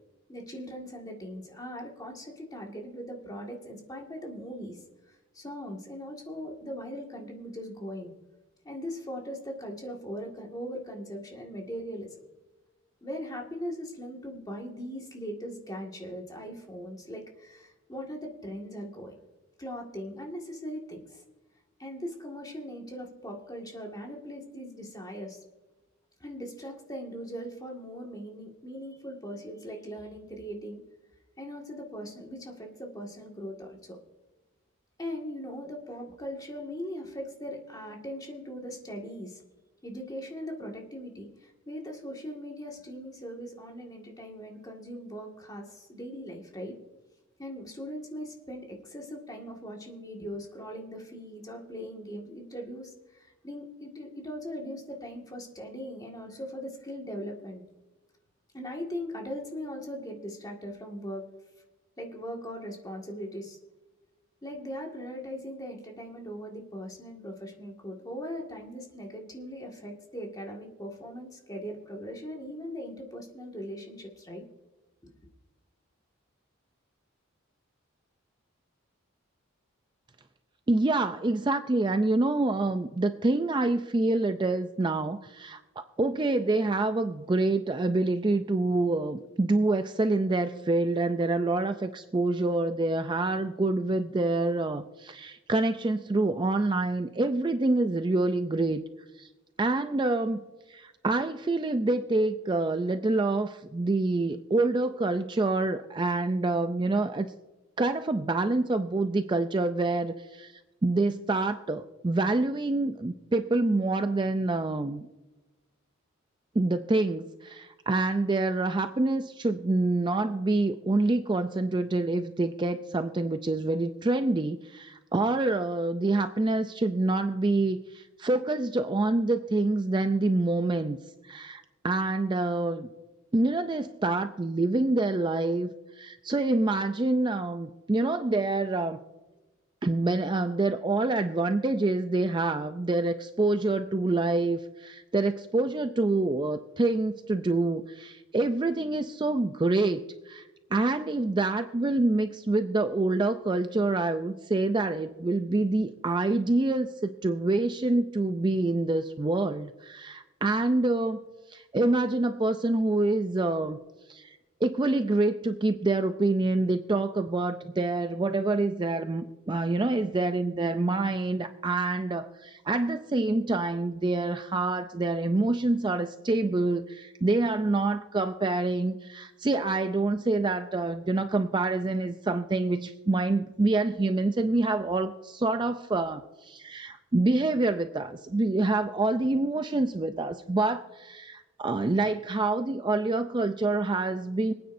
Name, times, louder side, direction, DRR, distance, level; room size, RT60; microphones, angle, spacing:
voice 1, 0.3-4.8 5.1-8.1 8.6-12.1 13.0-19.1 19.6-21.2 21.8-25.4 26.2-30.8 31.4-34.0 35.0-39.4 39.8-46.8 47.4-57.6 58.5-61.3 62.0-63.6 64.4-74.4, equal, 15° left, 0 dB, 1.9 m, -40 dB
voice 2, 80.7-98.8 99.1-99.3 99.6-100.4 100.7-107.3 107.8-115.1 116.6-131.0 131.2-132.9 133.3-139.0 139.8-161.2 161.5-163.8 164.1-194.5, right 2 dB, 20° right, 8 dB, 0.4 m, -27 dB
25.5 x 9.4 x 2.6 m, 1.1 s
head